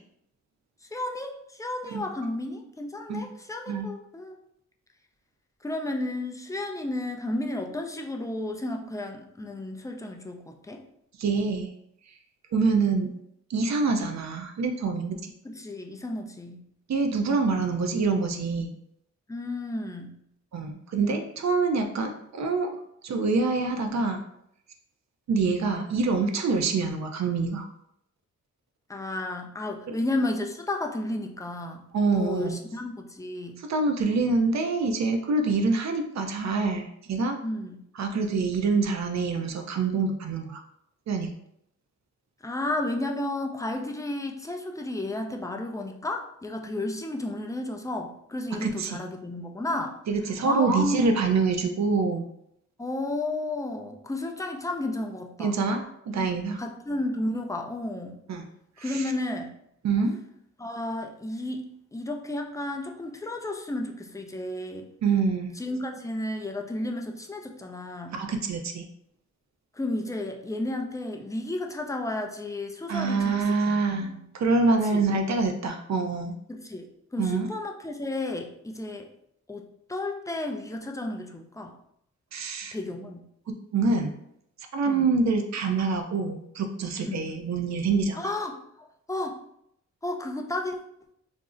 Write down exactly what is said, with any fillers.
수연이? 수연이와 강민이? 괜찮네? 수연이도 음. 그러면은 수연이는 강민이를 어떤 식으로 생각하는 설정이 좋을 것 같아? 이게 보면은 이상하잖아. 맨 처음에, 그치? 그치, 이상하지. 얘 누구랑 말하는 거지? 이런 거지. 음, 어, 근데 처음엔 약간, 어, 좀 의아해 하다가, 근데 얘가 일을 엄청 열심히 하는 거야, 강민이가. 아, 아, 왜냐면 이제 수다가 들리니까 더 어, 열심히 하는 거지. 수다도 들리는데, 이제 그래도 일은 하니까 잘, 얘가, 음. 아, 그래도 얘 일은 잘하네, 이러면서 감동도 받는 거야. 수연이가. 아, 왜냐면 과일들이, 채소들이 얘한테 말을 거니까 얘가 더 열심히 정리를 해줘서 그래서 아, 일을 더 그치. 잘하게 되는 거구나. 그치, 그치. 서로 아, 니즈를 반영해주고, 어, 그 설정이 참 괜찮은 것 같다. 괜찮아? 다행이다. 같은 동료가, 어. 응. 그러면은, 응? 아, 이, 이렇게 약간 조금 틀어줬으면 좋겠어, 이제. 응. 지금까지는 얘가 들리면서 친해졌잖아. 아, 그치, 그치. 그럼 이제 얘네한테 위기가 찾아와야지 소설이 재밌을 텐데. 아, 그럴 만한 그치? 할 때가 됐다. 어, 어. 그치? 그럼 응? 슈퍼마켓에 이제 어떨 때 위기가 찾아오는 게 좋을까? 배경은? 보통은 음. 사람들 다 나가고 불 꺼졌을 음. 때 뭔 일 생기잖아. 아! 어! 어, 그거 딱이,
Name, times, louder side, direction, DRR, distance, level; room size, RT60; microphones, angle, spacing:
voice 1, 0.8-4.4 5.6-10.8 15.4-16.6 19.3-20.1 28.9-31.9 32.2-33.6 35.6-35.7 37.4-37.8 42.4-50.0 50.4-51.0 52.8-55.5 56.1-56.3 56.6-58.2 58.8-59.5 60.6-61.7 61.9-64.9 65.6-68.2 69.7-74.3 74.8-75.1 76.5-79.1 79.5-81.8 82.7-83.3 84.8-85.1 87.0-87.3 88.2-89.4 90.0-90.8, left 1 dB, 10° left, 2 dB, 0.3 m, -33 dB
voice 2, 11.2-11.7 12.5-13.1 13.5-15.3 16.9-18.7 20.5-22.8 23.0-24.2 25.3-27.7 29.9-30.0 31.9-32.6 33.6-37.4 38.0-40.6 41.1-41.3 48.6-49.0 50.1-52.3 55.4-56.6 58.3-58.5 58.9-59.0 59.8-60.2 65.0-65.5 68.1-68.8 72.9-74.1 74.3-76.3 77.2-77.5 82.3-82.8 83.5-84.1 84.7-88.2, right 4 dB, 60° right, 5 dB, 0.5 m, -26 dB
2.6 x 2.0 x 3.6 m, 0.74 s
cardioid pair, 75°, 31 cm